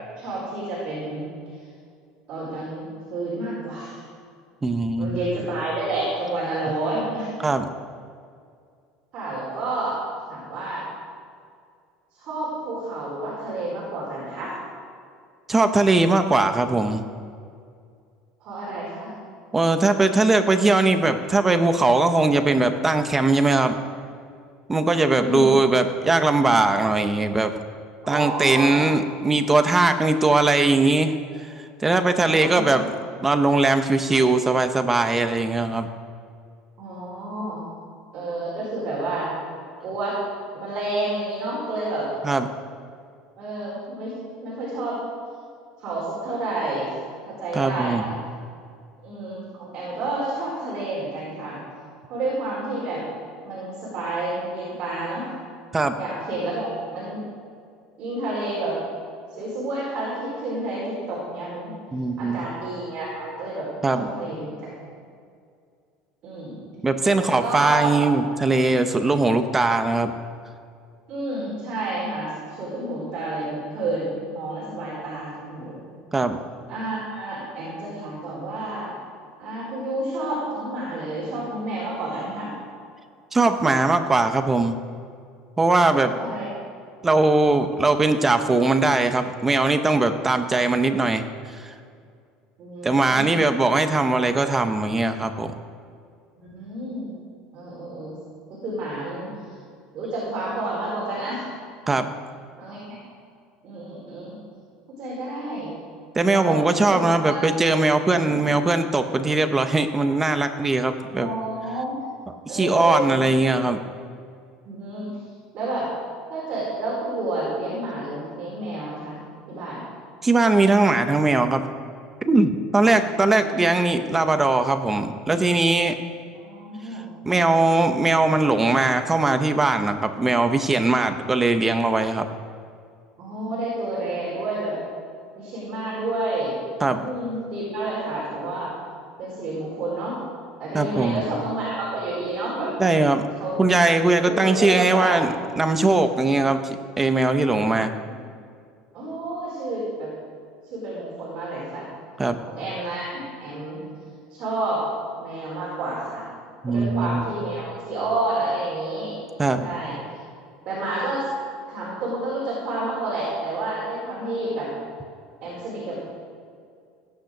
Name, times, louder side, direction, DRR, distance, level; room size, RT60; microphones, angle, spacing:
voice 1, 0.2-1.3 2.3-4.0 5.0-7.3 9.1-10.0 10.3-10.8 12.1-14.5 18.4-19.1 25.2-25.6 28.0-28.8 32.2-32.9 36.8-37.6 38.1-39.3 39.8-40.2 40.5-42.1 43.4-45.0 45.8-46.9 47.3-48.1 49.0-51.6 52.1-53.1 53.4-55.3 56.0-57.2 58.0-58.7 59.3-61.7 62.2-63.7 63.9-64.5 66.2-66.6 67.1-68.0 71.1-75.8 76.7-78.9 79.4-82.5 86.1-86.5 92.6-93.5 96.4-97.1 97.5-98.2 98.6-99.3 99.9-101.4 102.6-103.0 103.6-104.4 105.0-105.7 106.3-106.6 106.9-107.4 108.2-108.5 111.1-112.0 112.5-113.2 114.6-115.2 115.5-115.9 116.3-119.2 119.5-119.8 123.0-123.6 126.3-127.1 133.2-134.8 135.4-136.6 136.8-138.7 139.2-140.2 140.6-142.7 143.4-143.6 144.2-145.2 147.6-147.8 148.0-148.1 148.9-150.1 150.7-151.8 152.5-153.8 154.3-154.8 155.2-156.2 156.7-159.2 159.6-160.0 160.6-161.2 161.7-164.7 165.4-165.9, right 2 dB, 40° right, -6 dB, 4.5 m, -29 dB
voice 2, 4.6-5.2 7.4-7.7 15.5-17.0 19.5-23.8 24.7-27.5 28.1-31.1 31.6-32.8 33.2-35.9 42.2-42.5 47.5-48.1 55.7-56.0 61.9-62.5 63.8-64.1 66.8-70.1 76.1-76.4 83.3-84.8 85.6-86.1 87.0-91.3 91.6-91.7 92.8-95.6 101.9-102.1 106.1-111.3 112.5-113.8 120.2-121.7 122.3-126.0 127.2-132.3 136.8-137.0 140.7-141.2 142.8-143.3 143.6-146.6 147.0-147.9 152.2-152.4 156.6-157.2 159.4-159.7, right 2 dB, 10° right, 8 dB, 0.7 m, -20 dB
16.0 x 10.5 x 6.6 m, 2.3 s
cardioid pair, 170°, 2 cm